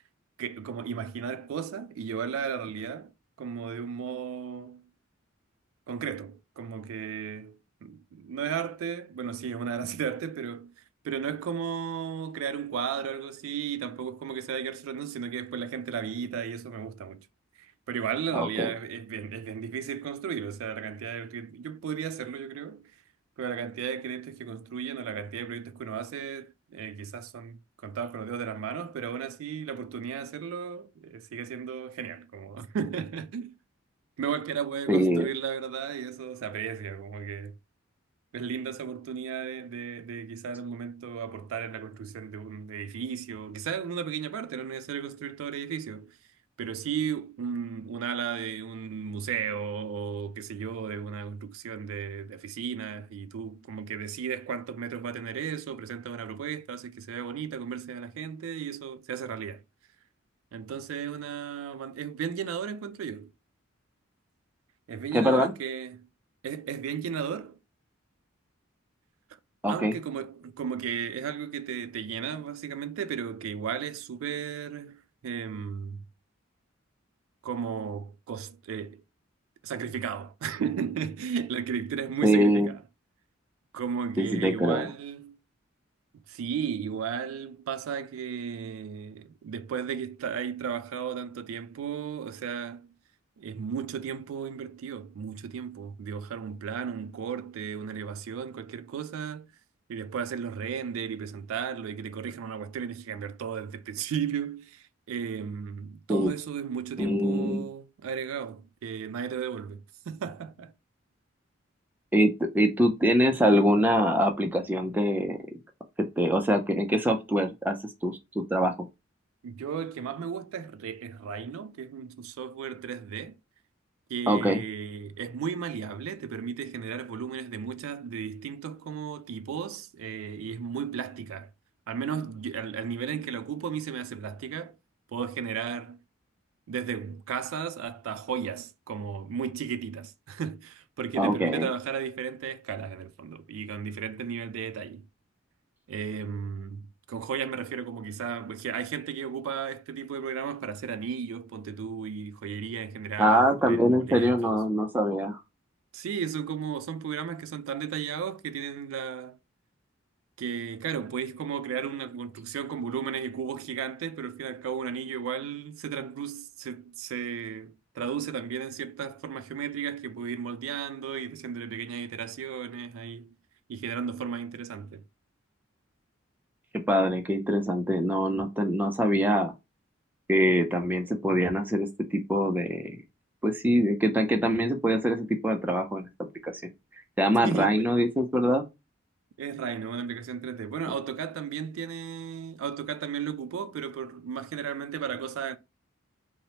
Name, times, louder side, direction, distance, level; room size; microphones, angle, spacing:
voice 1, 0.4-3.1 3.4-4.8 5.9-10.7 11.0-17.3 17.6-22.9 23.4-33.6 34.2-37.6 38.3-46.2 46.6-59.6 60.5-63.3 64.9-66.1 66.4-67.6 69.7-76.0 77.4-79.0 79.6-82.8 83.7-85.4 86.3-92.9 93.4-99.5 99.9-110.7 119.4-123.4 124.1-131.5 131.9-134.8 135.1-136.0 136.7-145.1 145.9-154.6 155.9-159.4 160.4-173.4 173.7-175.0 187.4-187.9 189.4-195.6, right 7 dB, 90° right, 0.3 m, -34 dB
voice 2, 18.3-18.7 34.9-35.3 65.1-65.5 69.6-69.9 82.2-82.7 84.2-84.9 106.1-106.3 107.0-107.6 112.1-115.4 116.0-117.8 118.0-118.9 124.3-124.6 141.2-141.7 153.2-155.4 176.9-179.5 180.3-183.0 183.4-186.1 186.4-186.5 187.2-188.6, equal, 10° right, 0.3 m, -24 dB
2.9 x 2.0 x 2.8 m
head